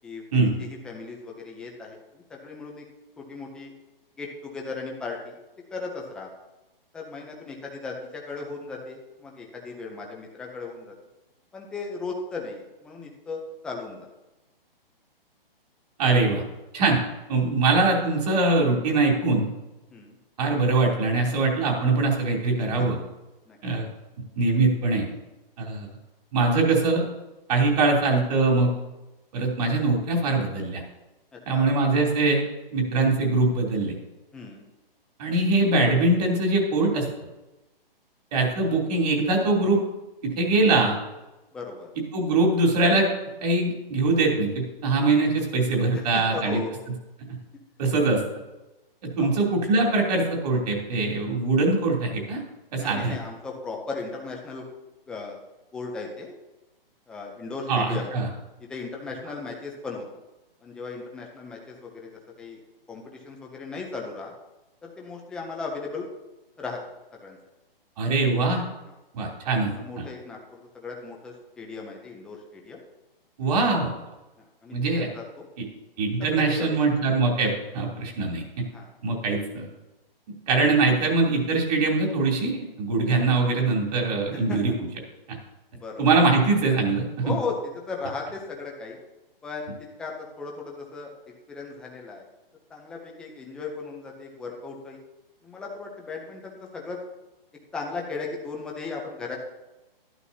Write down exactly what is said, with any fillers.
की हं. त्यांचीही फॅमिलीज वगैरे येत आहे आणि सगळे मिळून एक छोटी मोठी गेट टुगेदर आणि पार्टी ते करतच राहतात. तर महिन्यातून एखादी तिच्याकडे होऊन जाते, मग एखादी वेळ माझ्या मित्राकडे होऊन जाते. पण ते रोजचं नाही म्हणून इतकं चालून जातं. अरे वाह! छान. अ, मला तुमचं रुटीन ऐकून हं. फार बरं वाटलं आणि असं वाटलं आपण पण असं काहीतरी करावं अ, नक्की. नियमितपणे. अ, माझं कसं काही काळ चालतं, मग परत माझ्या नोकऱ्या फार बदलल्या. अच्छा. त्यामुळे माझे असे मित्रांचे ग्रुप बदलले हं. आणि हे बॅडमिंटनचं जे कोर्ट असतं, त्याचं बुकिंग एकदा तो ग्रुप तिथे गेला, बरोबर. की तो ग्रुप दुसऱ्याला काही घेऊ देत नाही. ते सहा महिन्याचेच पैसे भरतात आणि हो. तसंच तसंच असतं. तर मग तुमचं कुठल्या प्रकारचं कोर्ट आहे? ते वुडन कोर्ट आहे का? का नाही, नाही, साधं नाही. आहे? आमचं प्रॉपर इंटरनॅशनल कोर्ट आहे ते. इंडोर हां, स्टेडियम आहे. अच्छा. तिथे इंटरनॅशनल मॅचेस पण होतात. पण जेव्हा इंटरनॅशनल मॅचेस वगैरे जसं काही कॉम्पिटिशन्स वगैरे नाही चालू राहत, तर ते मोस्टली आम्हाला अवेलेबल राहते सगळ्यांसाठी. अरे वाह! हां. वाह! छानच. मोठं हां. एक नागपूरचं सगळ्यात मोठं स्टेडियम आहे ते इंडोर स्टेडियम. वॉव! हां, आम्ही म्हणजे तिथेच जातो. इ सगळे इंटरनॅशनल दिवस. म्हटल्यावर मग काही हां, प्रश्न नाही. हां. मग काहीच कारण नाहीतर मग इतर स्टेडियमला थोडीशी गुडघ्यांना वगैरे नंतर अ, इंजुरी होऊ शकते. हां. बरोबर. तुम्हाला माहितीच आहे हो, चांगलं. हो. तिथं तर राहतेच सगळं काही. पण तितकं आता थोडं-थोडं जसं एक्सपिरियन्स झालेला आहे, तर चांगल्यापैकी एक एन्जॉय पण होऊन जाते, एक वर्कआउटही. मला तर वाटतं बॅडमिंटनचं सगळंच एक चांगला खेळ आहे, की दोन मध्येही आपण घरात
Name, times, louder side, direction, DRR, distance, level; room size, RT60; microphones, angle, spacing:
voice 1, 0.6-2.8 3.2-3.7 4.2-5.4 5.7-6.3 6.9-10.9 11.5-14.1 19.9-20.2 22.8-22.9 23.5-23.6 31.3-31.6 34.3-34.6 41.5-41.9 45.9-46.7 47.8-47.9 49.2-49.3 52.8-54.7 55.1-55.4 55.7-56.3 57.1-58.1 58.6-60.0 60.6-62.6 62.9-64.3 64.8-66.1 66.6-66.8 67.1-67.4 69.7-72.8 74.6-74.7 75.1-75.5 76.0-76.9 78.7-79.0 84.3-84.6 85.7-86.0 87.2-89.0 89.4-89.7 90.0-91.1 91.5-92.3 92.7-95.0 95.4-97.0 97.7-99.4, left 4 dB, 5° left, 0 dB, 0.5 m, -36 dB
voice 2, 16.0-16.4 16.7-17.0 17.3-19.5 20.4-23.0 23.6-23.9 24.4-25.0 25.6-25.9 26.3-27.0 27.5-28.7 29.3-30.8 31.5-32.4 32.7-33.9 35.2-37.1 38.3-39.8 40.2-41.0 42.1-43.1 43.4-46.6 47.3-47.4 47.8-48.2 49.0-52.4 52.7-53.2 57.7-58.3 68.0-68.6 69.1-69.7 69.9-70.1 73.4-73.9 74.7-75.1 75.6-75.7 76.0-78.6 79.0-79.7 80.5-84.9 85.3-85.4 86.0-87.3, right 3 dB, 40° right, 0 dB, 3.0 m, -22 dB
12.5 x 11.0 x 2.7 m, 1.0 s
hypercardioid pair, 160°, 29 cm